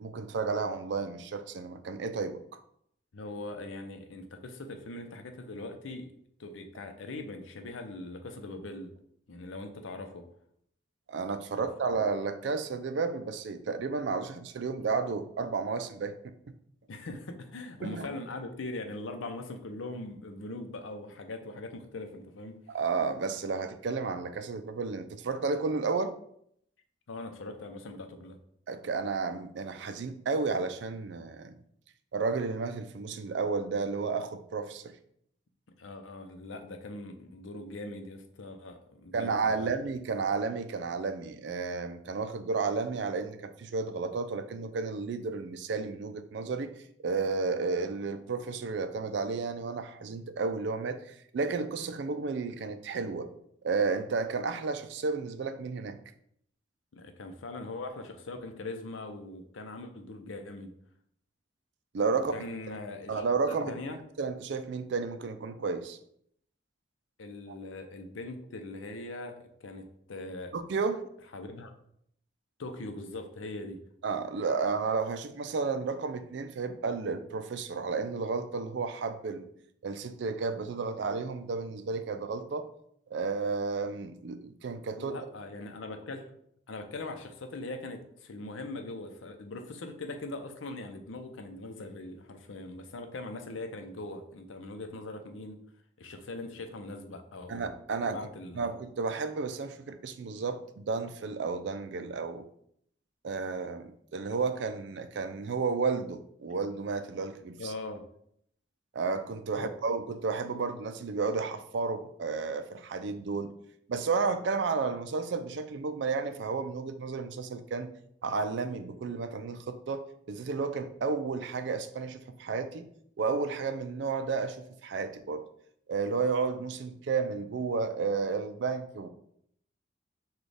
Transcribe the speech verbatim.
ممكن تتفرج عليها اونلاين مش شرط سينما. كان ايه طيبك؟ هو يعني انت قصة الفيلم اللي انت حكيتها دلوقتي تبقى تقريبا شبيهة لقصة بابل، يعني لو انت تعرفه. انا اتفرجت على لا كاسا دي بابل، بس تقريبا ما عادوش حداشر يوم، ده قعدوا اربع مواسم باين. هم فعلا قعدوا كتير، يعني الاربع مواسم كلهم بنوك بقى وحاجات وحاجات مختلفة، انت فاهم. آه بس لو هتتكلم عن لا كاسا دي بابل، انت اتفرجت عليه كله الاول. اه انا اتفرجت على الموسم بتاعته كلها. ك- انا انا حزين قوي علشان آه، الراجل اللي مات في الموسم الاول ده، اللي هو اخو بروفيسور. اه اه لا ده كان دوره جامد يا اسطى كان بجد والله. عالمي كان عالمي كان عالمي آم، كان واخد دور عالمي، على ان كان في شويه غلطات، ولكنه كان الليدر المثالي من وجهه نظري. آه، آه، اللي البروفيسور يعتمد عليه يعني، وانا حزنت قوي اللي هو مات. لكن القصه كمجمل كانت حلوه. آه، انت كان احلى شخصيه بالنسبه لك مين هناك؟ كان فعلا هو احلى شخصية وكان كاريزما وكان عامل الدور جامد. لو رقم وكان آه، آه، لو الشخصية رقم اتنين التانية مثلا، انت شايف مين تاني ممكن يكون كويس؟ ال- البنت اللي هي كانت آه، طوكيو. حبيبها. طوكيو بالظبط هي دي. آه لا، أنا لو هشوف مثلا رقم اتنين فيبقى ال- البروفيسور، على إن الغلطة اللي هو حب ال- الست اللي كانت بتضغط عليهم، ده بالنسبة لي كانت غلطة. آم، كان كتوت. لا يعني انا بتكلم انا بتكلم على الشخصيات اللي هي كانت في المهمه جوه. البروفيسور كده كده اصلا يعني دماغه كانت دماغ ذريه حرفيا، بس انا بتكلم على الناس اللي هي كانت جوه. انت من وجهه نظرك مين الشخصيه اللي انت شايفها مناسبه او أنا أنا كنت بعد أنا ال... كنت بحب، بس أنا مش فاكر اسمه بالظبط، دانفل أو دانجل أو آم، اللي هو كان كان هو والده ووالده مات، اللي هو الكبير في السن. اه آه كنت بحب اه أوي، كنت بحب برضو الناس اللي بيقعدوا يحفروا آه في الحديد دول. بس وانا بتكلم على المسلسل بشكل مجمل يعني، فهو من وجهة نظري المسلسل كان عالمي بكل ما تعنيه الخطة، بالذات اللي هو كان أول حاجة أسبانيا أشوفها في حياتي، وأول حاجة من النوع ده أشوفه في حياتي برضو. آه اللي هو يقعد موسم كامل جوه آه البنك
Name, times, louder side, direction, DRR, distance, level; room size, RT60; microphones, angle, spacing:
voice 1, 0.0-2.4 11.1-16.3 17.8-18.1 22.7-26.1 28.7-31.6 32.1-34.9 39.1-46.7 47.0-53.3 53.6-56.0 61.9-62.3 63.1-66.0 67.5-67.6 70.5-71.0 74.0-79.5 79.8-82.7 83.1-85.1 97.5-98.3 98.5-102.5 103.2-107.7 108.9-113.5 113.9-117.9 118.2-120.0 120.3-122.9 123.2-125.4 125.9-129.1, right 4 dB, 65° right, 10 dB, 0.4 m, -32 dB
voice 2, 3.1-6.1 6.4-8.9 9.3-10.2 11.6-11.7 16.9-22.5 27.1-28.4 35.8-39.7 56.9-60.7 62.3-64.0 67.2-70.5 71.3-71.7 72.6-73.8 85.0-86.3 86.7-95.6 96.0-97.7 98.0-98.7 107.6-108.0 109.5-109.7, left 2 dB, 85° left, 6 dB, 0.6 m, -41 dB
6.1 x 2.3 x 3.3 m, 0.70 s
head